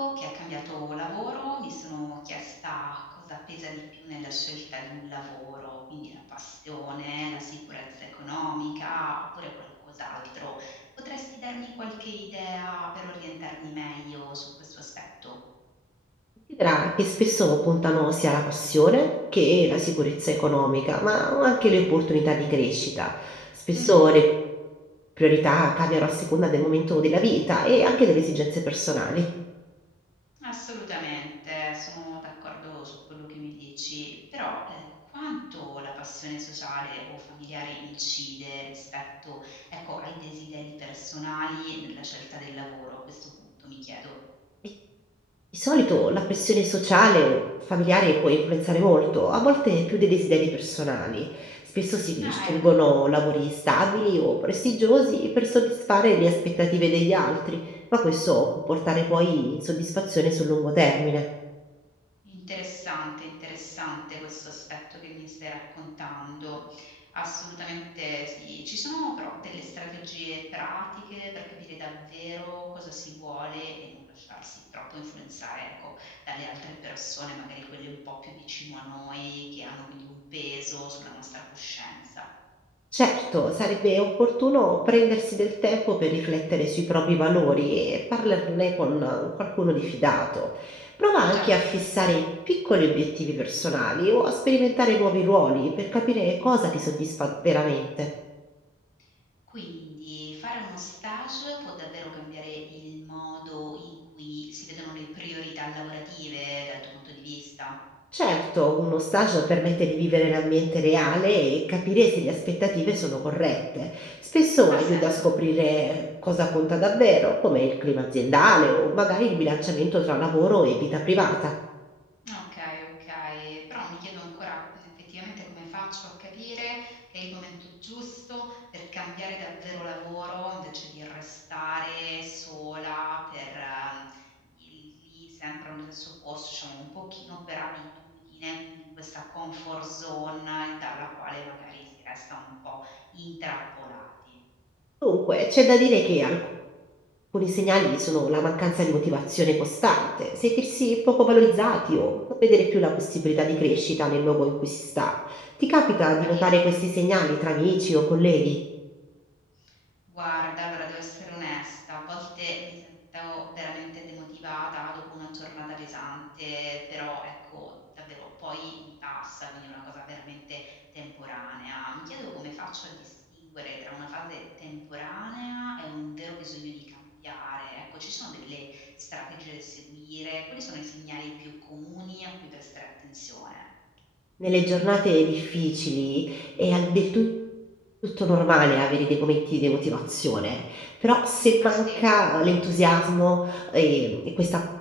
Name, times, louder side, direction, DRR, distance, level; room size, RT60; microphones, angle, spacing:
voice 1, 0.0-15.4 23.7-24.1 30.4-44.2 52.2-52.8 62.2-82.3 91.3-91.5 99.5-107.8 114.7-115.2 122.2-134.3 134.6-144.4 156.3-156.5 159.6-159.8 160.1-183.7 191.6-192.1, left 1 dB, 45° left, -2 dB, 1.6 m, -38 dB
voice 2, 16.6-24.3 25.2-29.3 45.5-61.3 82.9-98.1 108.1-121.5 145.0-146.4 147.3-158.6 184.4-187.4 188.0-194.6, equal, 5° left, 0 dB, 0.3 m, -22 dB
6.0 x 3.9 x 4.0 m, 1.2 s
head